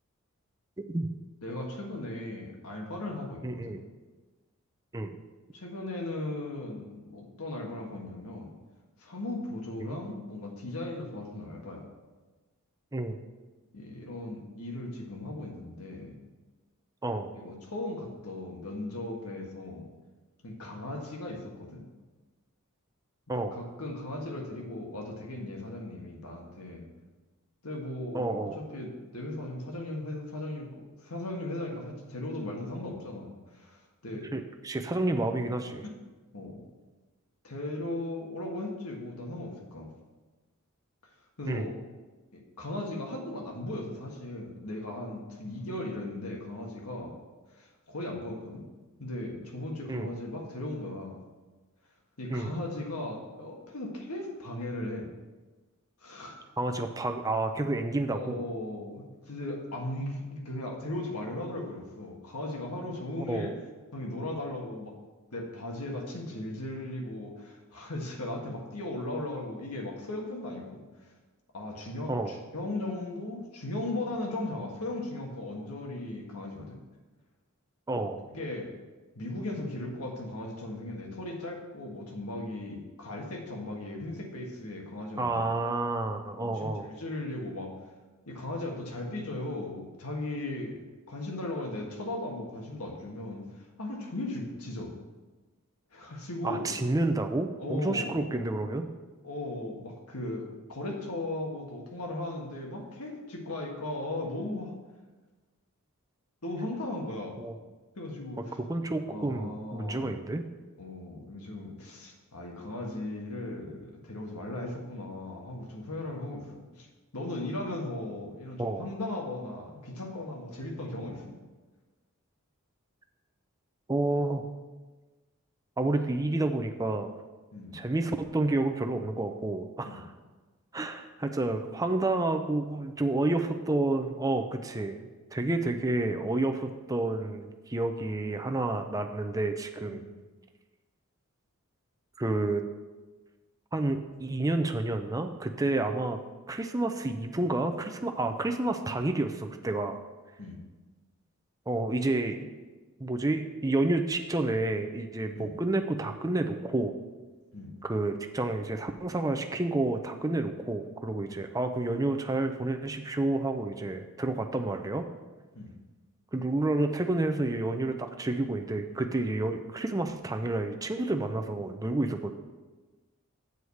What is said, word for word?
내가 최근에 알바를 하고 응, 응, 있거든? 응, 최근에는 어떤 알바를 하고 있냐면 사무 응, 보조랑 뭔가 디자인을 도와주는 알바야. 응, 이런 일을 지금 하고 있는데 어, 내가 처음 갔던 면접에서 이 강아지가 있었거든? 근데 어, 가끔 강아지를 데리고 와도 되겠니, 사장님이 나한테. 근데 어, 뭐 어, 어차피 내 회사 지금 사장님 회, 사장님 거- 사장님 회사니까 사- 데려오든 말든 상관없잖아. 근데 그치, 그치, 사장님 마음이긴 하지. 어 데려오라고 했지 뭐 난 상관없으니까. 응, 그래서 강아지가 한동안 안 보였어, 사실. 내가 한 이 개월 일했는데 강아지가 거의 안 보였거든? 근데 저번 주에 응, 강아지를 막 데려온 거야. 이 응. 강아지가 옆에서 계속 방해를 해. 강아지가 방, 아, 계속 앵긴다고? 어, 진짜 안, 그냥 데려오지 말라 그래 버렸어. 강아지가 하루 종일 어, 형이 놀아달라고 막 내 바지에다 침 질질 흘리고, 강아지가 나한테 막 뛰어 올라오려고, 이게 막 소형견도 아니거든? 아, 중형, 어, 중형 정도? 중형보다는 좀 작아. 소형, 중형 그 언저리 강아지거든? 어, 되게 미국에서 기를 것 같은 강아지처럼 생겼는데 털이 짧고 뭐 점박이 갈색 점박이에 흰색 베이스의 아, 강아지여가지고 어, 어, 침 어, 질질 흘리고 막 이 강아지가 또 잘 삐져요. 자기 관심 달라고 했는데 쳐다도 안 보고 관심도 안 주면 하루 종일 짖- 짖어. 아, 그래가지고 짖는다고? 엄청 어 시끄럽겠네, 그러면? 어, 막 그 거래처하고도 통화를 하는데 막 계속 짖고 하니까 아, 너무 너무 황당한 거야. 어, 그래가지고 아, 그건 조금 문제가 아, 있는데? 어, 요즘 아, 이 강아지를 데려오지 말라 했었구나 하고 좀 후회를 하고 있어. 너는 일하면서 이런 좀 어, 황당하거나 귀찮거나 뭐 재밌던 경험 있어? 어, 아무래도 일이다 보니까 음, 재밌었던 기억은 별로 없는 것 같고, 음, 살짝 황당하고 좀 어이없었던, 어, 그치. 되게 되게 어이없었던 기억이 하나 났는데, 지금 그, 한 이 년 전이었나? 그때 아마 크리스마스 이브인가? 크리스마, 아, 크리스마스 당일이었어, 그때가. 음, 어, 이제, 뭐지? 이 연휴 직전에 이제 뭐 음, 끝낼 거 다 끝내놓고, 음, 그 직장 이제 상사가 시킨 거 다 끝내놓고, 그러고 이제, 아, 그 연휴 잘 보내십시오 하고 이제 들어갔단 말이에요. 음, 그 룰루랄라 퇴근해서 이제 연휴를 딱 즐기고 있는데, 그때 이제 연- 크리스마스 당일날 친구들 만나서 놀고 있었거든.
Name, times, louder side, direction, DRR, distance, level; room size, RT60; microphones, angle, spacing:
voice 1, 0.8-1.1 3.4-3.8 4.9-5.2 9.8-10.0 12.9-13.2 17.0-17.3 23.3-23.6 28.1-28.6 34.3-35.8 41.5-41.7 49.9-50.1 52.3-52.6 56.6-58.4 63.3-63.6 72.1-72.4 77.9-78.2 85.2-86.9 96.4-98.9 107.4-107.5 108.7-110.4 118.6-118.8 123.9-124.4 125.8-127.1 127.7-130.1 130.7-140.0 142.2-142.6 143.7-146.2 146.5-150.0 151.7-152.5 153.0-156.9 157.8-165.0 166.3-172.3, right 2 dB, 15° right, 6 dB, 0.5 m, -30 dB
voice 2, 1.4-3.7 5.5-8.5 9.0-11.9 13.7-16.1 17.3-19.9 20.4-21.8 23.5-26.9 27.6-34.3 36.3-36.6 37.4-39.9 41.4-41.7 42.3-47.1 47.5-48.7 49.0-51.2 52.2-55.1 56.0-56.4 58.1-63.5 63.9-64.9 65.3-70.8 71.5-76.8 77.9-78.7 79.1-85.7 86.4-87.7 88.2-94.9 95.9-96.7 97.6-98.4 99.2-104.7 106.4-107.4 107.9-108.6 109.1-110.1 110.8-116.9 117.1-121.2 127.5-127.8 129.8-130.0 139.9-140.0 150.4-150.6 155.3-155.5 157.5-157.7 161.3-161.4 165.5-165.7, left 1 dB, 85° left, 1 dB, 1.6 m, -37 dB
8.0 x 4.8 x 7.0 m, 1.3 s
head